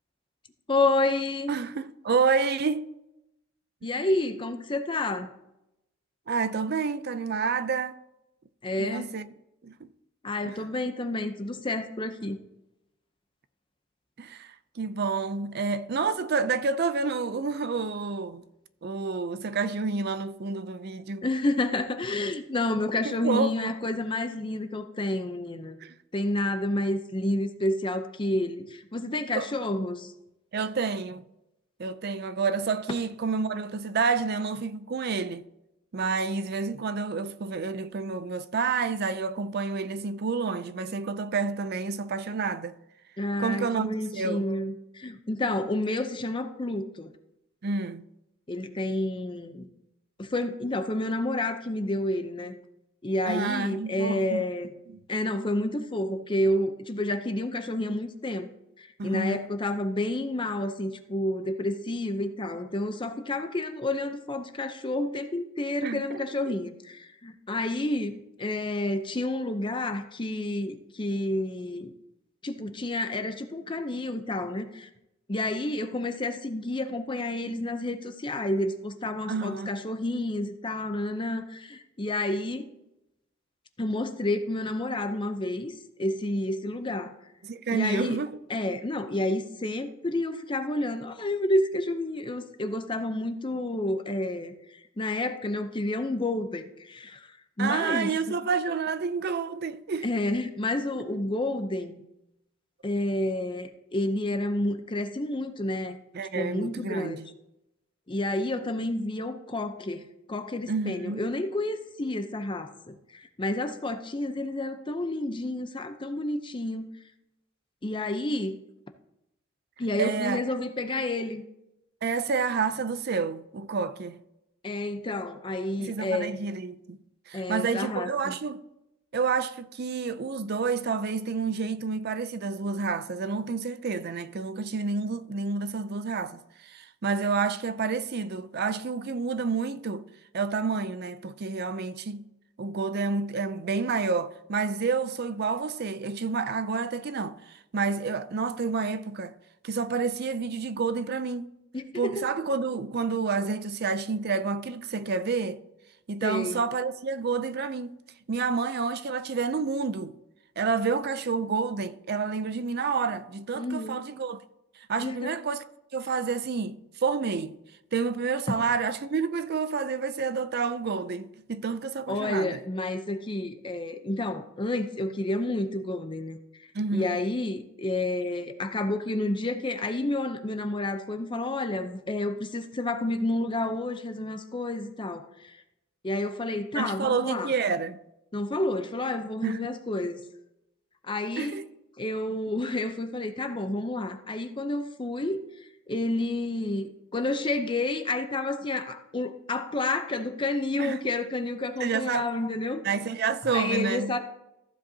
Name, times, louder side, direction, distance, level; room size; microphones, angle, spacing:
voice 1, 0.7-1.5 3.8-5.3 8.6-9.1 10.2-12.4 21.2-25.8 26.1-30.1 43.2-47.1 48.5-49.7 50.2-52.6 53.0-54.7 55.1-58.5 58.8-71.9 72.4-74.9 75.3-82.7 83.8-87.1 87.7-88.2 88.5-98.3 100.0-102.0 102.8-106.0 106.4-107.2 108.1-116.9 117.8-118.6 119.8-121.4 124.6-126.4 127.3-128.3 151.7-152.3 156.2-156.6 163.6-164.0 165.0-165.3 168.5-168.6 172.1-176.4 176.9-185.6 186.0-187.5 188.3-190.2 191.0-191.6 192.0-202.8 203.5-204.2, left 2 dB, 25° left, 0.6 m, -30 dB
voice 2, 1.5-2.9 3.8-3.9 6.3-8.0 8.8-9.3 9.6-9.9 10.5-10.6 14.2-18.4 18.8-21.3 23.0-23.7 25.8-25.9 29.3-29.5 30.5-31.3 31.8-35.5 35.9-42.8 43.4-44.5 47.6-48.0 53.2-54.5 54.9-55.0 59.0-59.4 65.8-66.6 79.3-79.7 87.4-88.4 97.6-100.1 100.9-101.2 106.1-107.3 110.7-111.2 120.0-120.4 122.0-124.2 125.8-127.0 127.3-128.6 129.1-140.1 140.3-142.3 142.6-149.3 149.6-151.5 151.9-155.6 156.1-158.0 158.3-160.2 160.6-164.4 164.8-165.6 165.9-167.6 167.9-172.6 176.7-177.2 186.7-188.0 189.4-189.6 191.4-191.7 200.8-201.1 201.8-202.3 202.8-204.2, right 5 dB, 50° right, 0.5 m, -29 dB
14.5 x 7.7 x 2.8 m
head